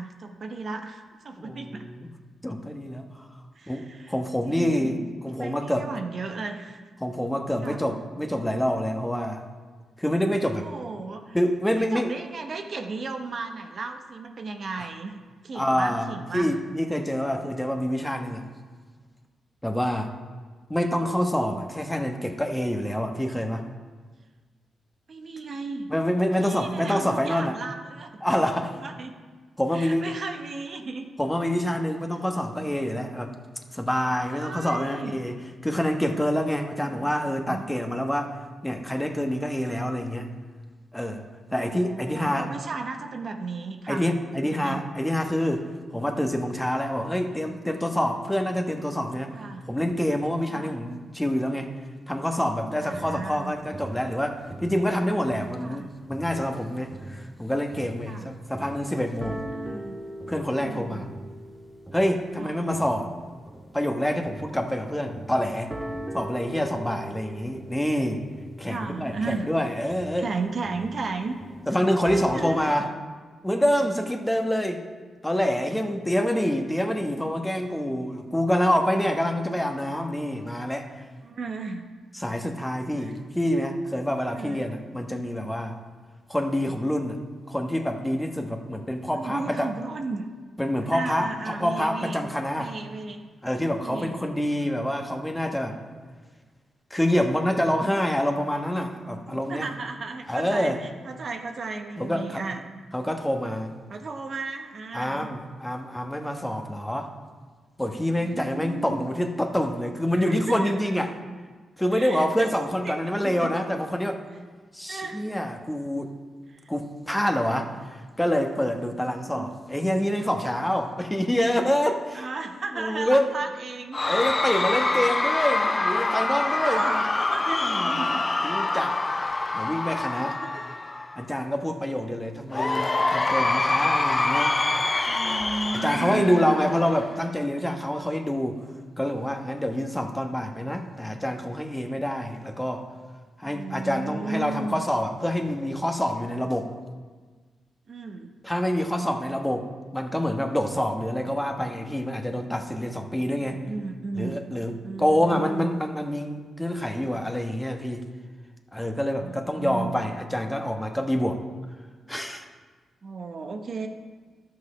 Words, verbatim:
จบก็ดีแล้วจบก็ดีแล้วจบก็ดีแล้วของผมนี่ของผมมาเกือบเยอะเลยของผมมาเกือบไม่จบไม่จบหลายรอบเลยเพราะว่าคือไม่ได้ไม่จบแบบคือไม่ไม่ไม่ได้ไงได้เกียรตินิยมมาไหนเล่าซิมันเป็นยังไงขิงมาขิงมาพี่พี่เคยเจอว่าคือเจอว่ามีวิชาหนึ่งอะแบบว่าไม่ต้องเข้าสอบอะแค่แค่นั้นเก็บก็เออยู่แล้วอะพี่เคยไหมไม่มีไงไม่ไม่ไม่ไม่ต้องสอบไม่ต้องสอบไฟนอลอะอะไรผมว่ามีไม่เคยมีผมว่ามีวิชาหนึ่งไม่ต้องข้อสอบก็เออยู่แล้วแบบสบายไม่ต้องข้อสอบเลยนะเอคือคะแนนเก็บเกินแล้วไงอาจารย์บอกว่าเออตัดเกรดออกมาแล้วว่าเนี่ยใครได้เกินนี้ก็เอแล้วอะไรเงี้ยเออแต่ไอที่ไอที่ฮาวิชาน่าจะเป็นแบบนี้ไอที่ไอที่ฮาไอที่ฮาคือผมมาตื่นสิบโมงเช้าแล้วบอกเอ้ยเตรียมเตรียมตัวสอบเพื่อนน่าจะเตรียมตัวสอบเนี่ยผมเล่นเกมเพราะว่าวิชานี้ผมชิลอยู่แล้วไงทำข้อสอบแบบได้สักข้อสองข้อก็จบแล้วหรือว่าที่จริงก็ทำได้หมดแหละมันมันง่ายสำหรับผมไงผมก็เล่นเกมไปสักพักนึงสิบเอ็ดโมงเพื่อนคนแรกโทรมาเฮ้ยทำไมไม่มาสอบประโยคแรกที่ผมพูดกลับไปกับเพื่อนตอแหลสอบอะไรเฮียสองบ่ายอะไรอย่างนี้นี่แข็งด้วยแข็งด้วยเออแข็งแข็งแข็งแต่ฟังหนึ่งคนที่สองโทรมาเหมือนเดิมสคริปต์เดิมเลยตอแหลเฮียมึงเตรียมมาดิเตรียมมาดิโทรมาแกล้งกูกูกำลังออกไปเนี่ยกำลังจะไปอาบน้ำนี่มาแล้วสายสุดท้ายพี่พี่เนี่ยเคยป่ะเวลาพี่เรียนมันจะมีแบบว่าคนดีของรุ่นคนที่แบบดีที่สุดแบบเหมือนเป็นพ่อพระประจำเป็นเหมือนพ่อพระพ่อพระประจำคณะเออที่แบบเขาเป็นคนดีแบบว่าเขาไม่น่าจะแบบคือเหยียบมันน่าจะร้องไห้อะอารมณ์ประมาณนั้นแหละแบบอารมณ์เนี้ยเออเข้าใจเข้าใจเขาก็เขาก็โทรมาเขาโทรมาอามอามอามไม่มาสอบหรอโอ้ยพี่แม่งใจแม่งตกลงไปที่ตะตุ่มเลยคือมันอยู่ที่คนจริงๆอ่ะคือไม่ได้บอกเพื่อนสองคนก่อนนั้นมันเลวนะแต่บางคนที่แบบเชี่ยกูกูพลาดเหรอวะก็เลยเปิดดูตารางสอบไอ้เฮียพี่ได้สอบเช้าเฮียเล่นพลาดเองเอ้ยตื่นมาเล่นเกมด้วยไปนอนด้วยจับมาวิ่งไปคณะอาจารย์ก็พูดประโยคเดียวเลยทำไมทำเกินนะคะอย่างเงี้ยอาจารย์เขาให้ดูเราไงเพราะเราแบบตั้งใจเรียนวิชาเขาเขาให้ดูก็เลยบอกว่างั้นเดี๋ยวยื่นสอบตอนบ่ายไปนะแต่อาจารย์คงให้เอไม่ได้แล้วก็ให้อาจารย์ต้องให้เราทำข้อสอบเพื่อให้มีข้อสอบอยู่ในระบบถ้าไม่มีข้อสอบในระบบมันก็เหมือนแบบโดดสอบหรืออะไรก็ว่าไปไงพี่มันอาจจะโดนตัดสิทธิ์เรียนสองปีด้วยไงหรือหรือโกงอ่ะมันมันมันมันมีเงื่อนไขอยู่อะอะไรอย่างเงี้ยพี่เออก็เลยแบบก็ต้องยอมไปอาจารย์ก็ออกมาก็บีบวกโอ้โอเค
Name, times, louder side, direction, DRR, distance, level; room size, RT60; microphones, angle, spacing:
voice 1, 0.0-1.9 3.5-4.1 4.4-5.1 5.3-6.9 7.6-7.8 10.6-11.4 11.8-15.2 15.4-16.5 25.1-25.9 26.4-28.2 28.8-29.2 29.7-31.1 34.3-35.2 36.8-37.8 41.5-44.1 44.4-44.9 49.3-49.7 50.5-50.8 52.8-53.5 55.6-55.9 58.1-58.3 59.5-60.1 60.6-61.1 62.4-62.6 68.7-69.5 70.2-71.4 72.3-72.7 81.2-81.9 83.0-83.2 84.3-84.6 89.1-90.3 90.9-92.3 92.6-93.3 93.8-94.2 99.3-102.6 103.9-105.3 108.2-109.1 110.2-110.9 111.9-112.5 112.8-113.6 114.9-115.3 116.5-116.7 119.0-119.6 122.1-124.0 124.4-124.7 125.1-125.3 126.6-128.2 130.1-130.7 135.0-136.5 143.4-144.8 147.9-148.3 153.4-154.4 154.8-155.8 159.2-160.0 163.0-163.9, right 4 dB, 60° right, 5 dB, 0.8 m, -35 dB
voice 2, 1.4-2.1 2.4-3.3 3.7-5.0 5.2-5.9 7.0-9.4 10.0-10.7 11.3-12.1 15.5-18.4 19.6-20.1 20.7-23.6 25.9-27.5 28.2-28.8 29.6-30.1 31.2-33.3 33.7-35.4 35.6-38.4 38.6-40.3 40.9-41.2 41.5-42.5 43.9-49.4 49.7-51.7 52.1-59.4 60.3-61.1 61.9-63.1 63.7-65.7 66.1-68.2 68.6-70.3 71.7-72.9 73.4-74.8 75.2-80.9 82.1-85.8 86.3-87.2 87.5-89.7 90.6-92.7 93.4-95.8 96.9-99.7 100.3-100.8 102.0-102.4 102.9-103.7 104.9-107.1 107.8-111.1 111.8-114.2 114.7-116.1 116.7-122.3 122.7-123.3 124.1-127.0 127.5-128.0 128.4-129.0 129.5-130.4 131.2-134.6 135.7-138.6 139.0-142.9 143.4-146.7 148.4-153.6 154.1-158.1 158.7-161.4 162.1-162.4, equal, 10° left, 4 dB, 1.1 m, -26 dB
sound 1, 52.9-55.8 56.1-64.7 65.1-72.6, right 1 dB, 10° right, 0.9 m, -40 dB
Cheering / Crowd, 123.9-131.2 132.5-137.2, left 2 dB, 30° left, 0.4 m, -25 dB
11.5 x 6.2 x 4.9 m, 1.4 s
supercardioid pair, 55°, 0 cm